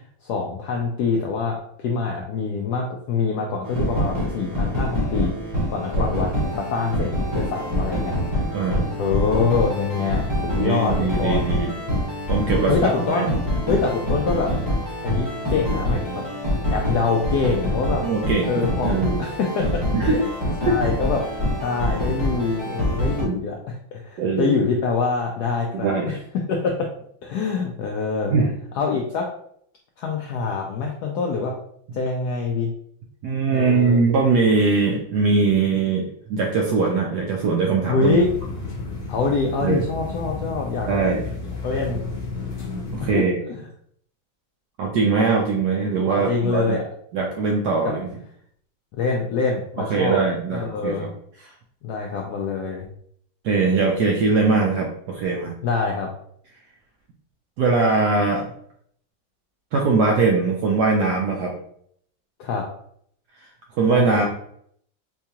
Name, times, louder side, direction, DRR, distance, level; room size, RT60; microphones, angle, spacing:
voice 1, 0.2-5.3 5.7-8.1 9.0-11.4 12.7-13.3 13.7-14.5 15.0-16.2 16.7-18.0 18.5-20.3 20.6-21.2 21.6-25.9 26.5-26.9 27.2-28.3 28.7-29.3 30.0-31.5 31.9-32.7 33.4-34.0 37.9-38.3 39.1-41.0 41.6-42.0 43.1-43.7 46.1-46.8 47.8-47.9 48.9-50.2 50.5-51.1 51.8-52.9 55.6-56.1 62.4-62.6 63.9-64.3, left 4 dB, 80° left, 1 dB, 0.9 m, -25 dB
sound 1, 3.6-23.2, equal, 20° right, 0.5 m, -25 dB
voice 2, 8.5-9.0 10.6-11.7 12.3-13.3 18.0-19.2 19.9-20.3 20.6-20.7 23.2-23.4 24.2-24.5 25.8-26.2 28.3-28.5 33.2-38.2 39.6-39.8 40.9-41.2 42.9-43.4 44.8-46.8 47.1-48.2 49.9-51.1 51.4-51.5 53.4-55.5 57.6-58.4 59.7-61.5 63.8-64.3, right 4 dB, 75° right, 0 dB, 0.9 m, -21 dB
sound 2, 38.1-43.1, left 3 dB, 45° left, 0.5 m, -32 dB
4.6 x 2.3 x 2.8 m, 0.66 s
omnidirectional pair, 2.2 m